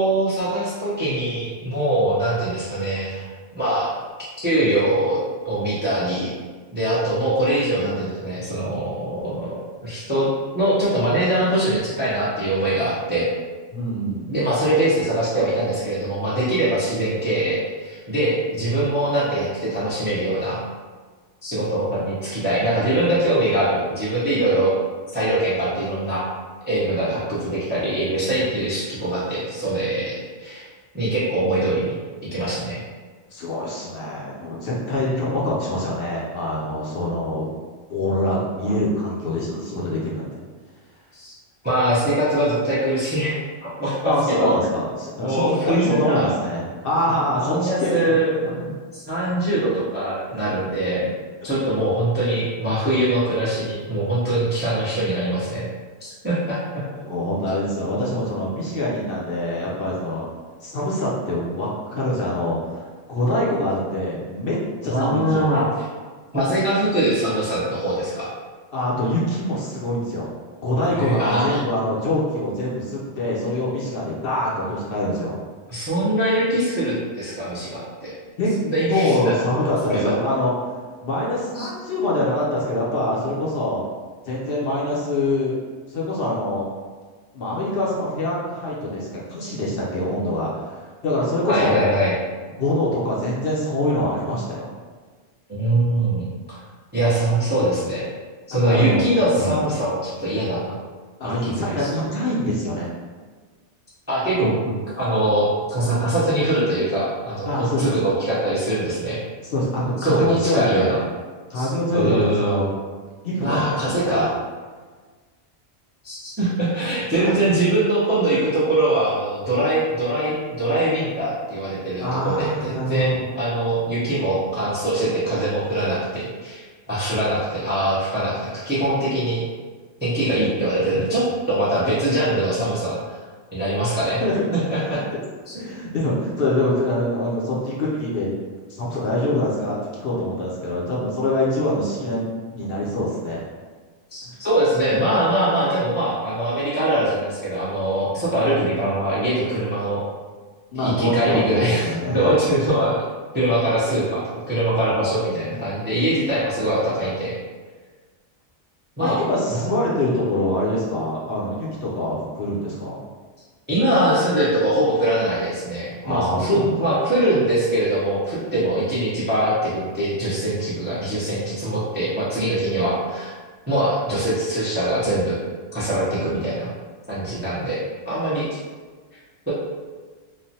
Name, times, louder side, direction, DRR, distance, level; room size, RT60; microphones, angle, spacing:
voice 1, 0.0-3.9 4.4-5.2 5.4-6.3 6.7-9.5 9.8-10.3 10.5-13.3 14.3-20.6 21.4-24.8 25.1-26.2 26.7-30.6 30.9-32.0 32.3-32.8 41.1-41.4 41.6-44.5 45.2-46.3 47.4-48.3 48.9-51.1 51.4-55.7 56.0-56.9 64.9-65.7 66.3-68.3 70.9-71.6 75.7-78.1 78.6-79.3 79.9-80.1 81.6-81.7 91.5-92.1 95.5-96.6 96.9-98.0 98.5-100.8 101.2-101.9 104.1-109.2 110.0-110.9 111.5-112.6 113.4-114.3 116.0-129.4 130.0-133.2 133.5-134.2 134.5-135.0 135.5-135.6 144.1-150.0 150.7-153.0 153.3-157.4 159.0-159.2 159.5-159.7 163.7-173.3 173.7-175.4 175.7-176.7 177.1-177.8 178.0-178.6 179.5-179.6, right 1 dB, 15° right, -9 dB, 0.4 m, -22 dB
voice 2, 13.7-14.3 26.8-27.1 33.3-37.5 37.9-40.4 44.0-48.7 50.3-50.5 56.9-60.3 60.6-62.8 63.1-65.6 68.7-70.3 70.6-75.4 78.4-78.5 78.9-80.5 81.0-83.8 84.2-85.6 85.9-86.6 87.3-91.9 92.6-94.7 98.6-99.0 99.3-99.6 101.2-102.9 107.5-107.9 109.5-111.0 111.5-112.7 113.2-114.3 117.2-117.4 122.0-123.2 134.2-134.4 135.6-138.3 138.7-143.4 144.2-144.3 150.7-152.3 155.2-155.7 159.0-163.0 166.0-166.7 170.4-170.8 176.1-176.6, left 1 dB, 60° left, -5 dB, 0.7 m, -24 dB
3.1 x 2.1 x 2.7 m, 1.4 s
omnidirectional pair, 1.2 m